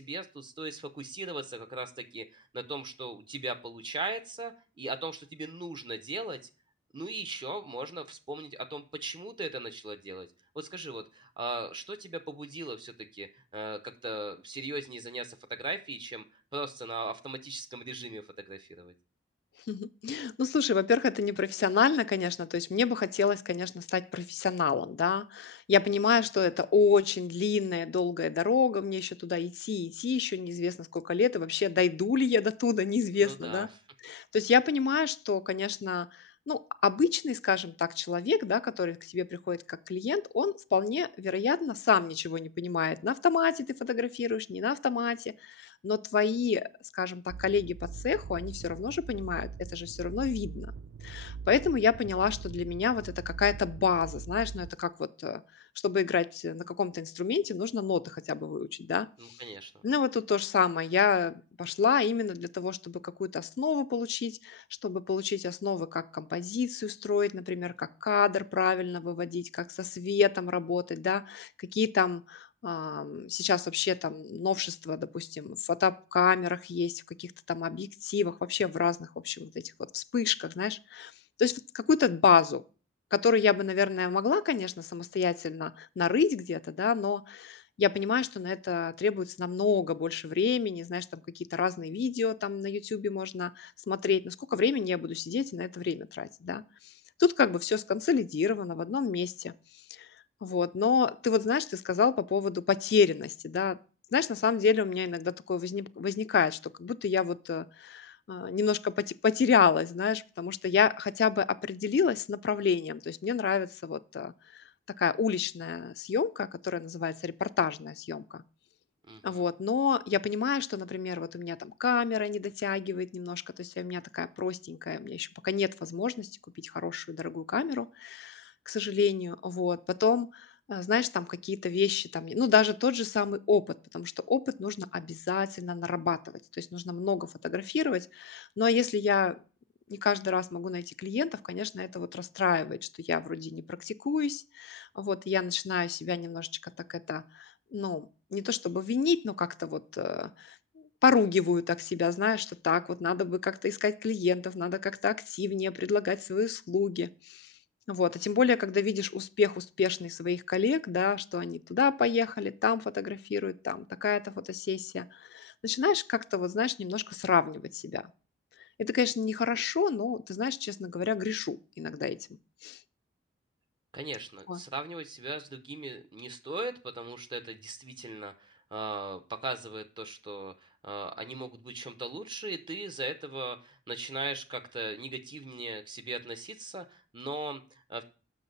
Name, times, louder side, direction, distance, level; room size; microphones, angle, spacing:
voice 1, 0.0-6.4 6.9-10.3 10.5-16.2 16.5-18.9 33.2-33.7 59.2-59.7 119.1-119.4 173.9-188.0, right 2 dB, 25° right, 0.6 m, -39 dB
voice 2, 19.7-33.7 34.0-36.1 36.5-46.7 46.9-50.7 51.0-55.4 55.8-59.3 59.8-79.6 79.9-81.1 81.4-82.6 83.1-96.6 97.2-99.5 100.4-103.8 104.1-114.3 115.0-118.4 119.2-126.3 126.6-133.6 133.9-136.2 136.6-139.4 139.9-146.7 147.1-150.5 151.0-157.4 157.9-165.1 165.3-168.0 168.8-172.2 172.6-172.8 174.5-174.6, left 6 dB, 60° left, 0.3 m, -29 dB
sound 1, 47.3-54.7, right 6 dB, 85° right, 0.3 m, -42 dB
7.1 x 6.3 x 3.9 m
head